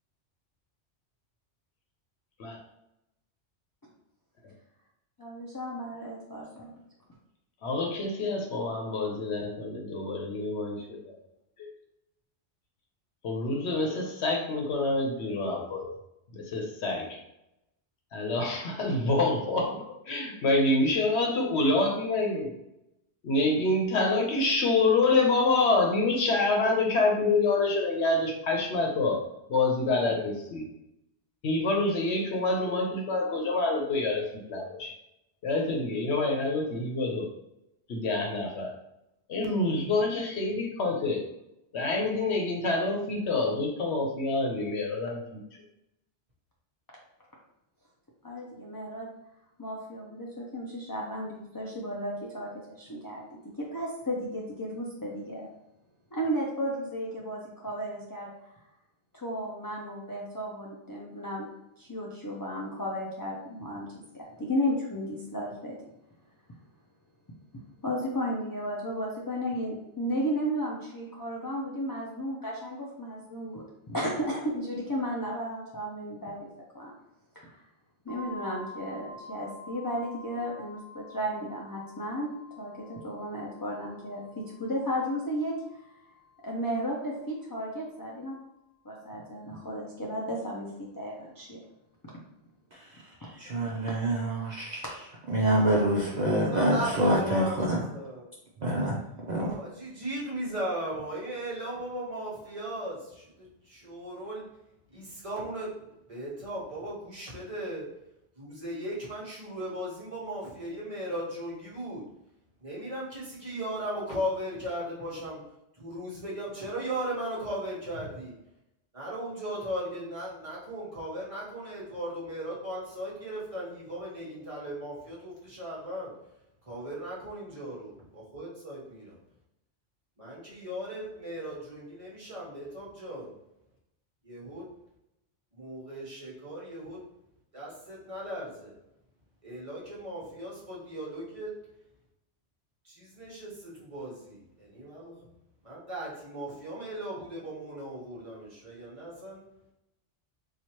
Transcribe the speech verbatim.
Ma روش عمل ادوارد صحبت کن. آقا کسی هست با من بازی نکنه دوباره نیم آیی شدم. خب روز به مثل سگ میکنمت بیرون از بازی، مثل سگ. الان واقعا مگه میشه آقا تو الاغی مگه؟ نگین طلا که شوروله بابا، دیروز شهروند رو کرد بیرون یارشو نگه داشت. پشمکا بازی بلد نیستی. هیوا روز یک اومد رو مایکش گفت کجا من و تو یار سیت نباشی. یادت دیگه اینو مگه نگفتی هیوا تو تو ده نفر؟ این روزبه که خیلی کاته. رای میدین نگین طلا و فیتا دو تا مافیا هم دیگه، مهراد هم کیک شد. آره دیگه مهراد مافیا بوده، تو که میشه شهروند دوست داشتی با لاکی تارگتش میکردی دیگه. بس دیگه دیگه روز به دیگه همین ادوارد روزه که بازی کاورز کرد، تو من و بهتاب و نمیدونم کیو کیو با هم کاور کرد، ما هم چیز کرد دیگه. نمیتونی دیسلایک بدی. بازی کنین دیگه، با تو بازی کنین. نگین نگین نمیدونم چی کارگاه هم بودی، مظلوم قشنگ گفت مظلوم بود. اینجوری که من نبرم تو هم نمیبری فکر کنم. نمیدونم که چی هستی، ولی دیگه امروز بهت رای میدم حتما. تارگت دوم ادواردم که فیت بوده. فقط روز یک مهراد به فیت تارگت زد، اینو با سرترن خودت که بعد بفهمی فیت دقیقا چیه. چالش میدم به روز به بعد صحبت خودم. حاجی جیغ میزنم و این اعلام بابا مافیاست شده شورول ایسکامونو. بهتاب بابا گوش بده، روز یک من شروع بازیم با مافیای مهراد جنگی بود. نمیرم کسی که یارم رو کاور کرده باشم تو روز بگم چرا یار منو کاور کردی، نرو اونجا تارگت نکن، کاور نکنه. ادوارد و مهراد با هم سایت گرفتن، هیوا به نگین طلای مافیا توفت شهروند، کاور نکن اینجا رو، با خودت سایت میگیرم. من که یار مهراد جنگی نمیشم بهتاب جان. یهود موقع شکار یهود دستت نلرزه. اهلاک مافیاس با دیالوگت چیز نشسته تو بازی. یعنی من من قطعی مافیام الا بوده با مونا آوردمش، وگرنه اصلا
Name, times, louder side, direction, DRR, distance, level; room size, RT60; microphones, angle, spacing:
voice 1, 5.2-6.7 48.2-49.1 49.6-55.5 56.1-58.3 59.1-61.5 61.8-65.8 67.8-76.5 76.7-76.9 77.3-77.6 78.0-85.6 86.4-88.3 88.8-91.6 93.2-93.4 93.9-94.0, equal, 30° left, -4 dB, 0.4 m, -34 dB
voice 2, 7.6-11.2 11.6-11.7 13.2-15.9 16.3-17.2 18.1-22.5 23.2-29.2 29.5-30.7 31.4-34.9 35.4-37.3 37.9-38.7 39.3-41.2 41.7-45.2, left 2 dB, 70° left, 1 dB, 1.0 m, -27 dB
sound 1, 78.1-87.7, left 2 dB, 15° left, 0.9 m, -49 dB
voice 3, 93.4-94.8 95.3-97.8 98.6-99.0 99.3-99.6, right 1 dB, 55° right, -3 dB, 0.5 m, -26 dB
voice 4, 96.3-98.3 99.5-104.5 104.9-107.9 108.4-112.0 112.6-115.4 115.7-118.3 118.9-126.1 126.7-129.2 130.2-133.4 134.2-134.7 135.5-137.0 137.5-138.8 139.4-141.5 142.8-144.5 144.7-145.1 145.6-149.4, right 1 dB, 30° right, -6 dB, 1.0 m, -37 dB
4.5 x 2.4 x 2.9 m, 0.86 s
omnidirectional pair, 1.2 m